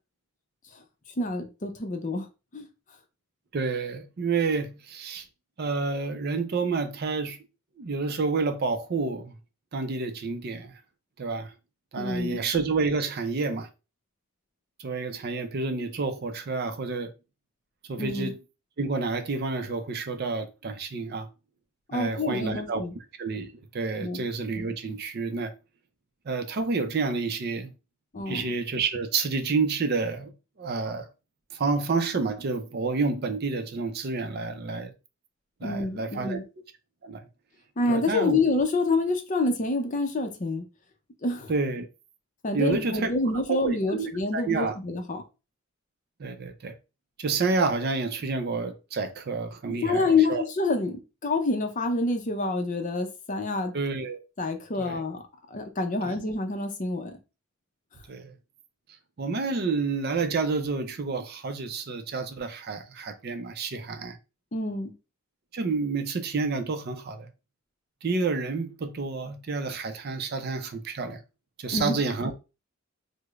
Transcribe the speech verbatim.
去哪都特别多。对，因为，呃，人多嘛，他有的时候为了保护当地的景点，对吧？当然也嗯。是作为一个产业嘛。作为一个产业，比如说你坐火车啊，或者坐飞嗯。机经过哪个地方的时候会收到短信啊，哦，哎，欢迎来对，到我们这里，对，这嗯。个是旅游景区。那，呃，它会有这样的一些一哦。些就是刺激经济的，呃，方方式嘛，就我用本地的这种资源来来来嗯，来发展嗯。经济，来哎，对，但是我觉得但有的时候他们就是赚了钱又不干事情。对，反正有的就太贵了，我觉得很多时包候旅游体括以前那个验都不是特三亚。别地好。对对对，就三亚好像也出现过宰客，很厉三亚害，是吧？应该还是很高频的发生地区吧，我觉得三亚对，宰客，对。呃，感觉好像对。经常看到新闻。对，我们来了加州之后去过好几次加州的海海边嘛，西海岸。嗯。就每次体验感都很好的。第一个人不多，第二个海滩沙滩很漂亮，就沙子也嗯。很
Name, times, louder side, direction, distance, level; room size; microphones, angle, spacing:
voice 1, 1.2-2.3 2.5-2.7 12.0-12.4 18.0-18.3 21.9-22.9 24.0-24.2 28.1-28.4 35.6-36.4 37.8-40.6 41.2-41.5 42.4-45.2 49.8-53.7 54.4-55.2 55.5-57.2 64.5-64.9 71.7-72.0, left 3 dB, 35° left, 0.6 m, -27 dB
voice 2, 3.5-5.3 5.6-7.4 7.8-9.3 9.7-10.8 11.2-11.5 11.9-13.7 14.8-17.1 17.9-18.4 18.8-21.3 21.9-22.8 23.2-25.5 26.3-27.7 28.3-30.3 30.6-31.1 31.5-34.9 35.6-36.4 37.0-37.2 37.9-38.4 41.5-41.9 42.5-43.1 43.5-44.8 46.2-46.7 47.2-50.4 53.7-54.2 54.8-55.0 56.0-56.1 58.1-58.3 59.2-64.2 65.5-67.3 68.0-71.2 71.6-72.3, right 4 dB, 50° right, 0.5 m, -29 dB
4.8 x 2.1 x 2.4 m
head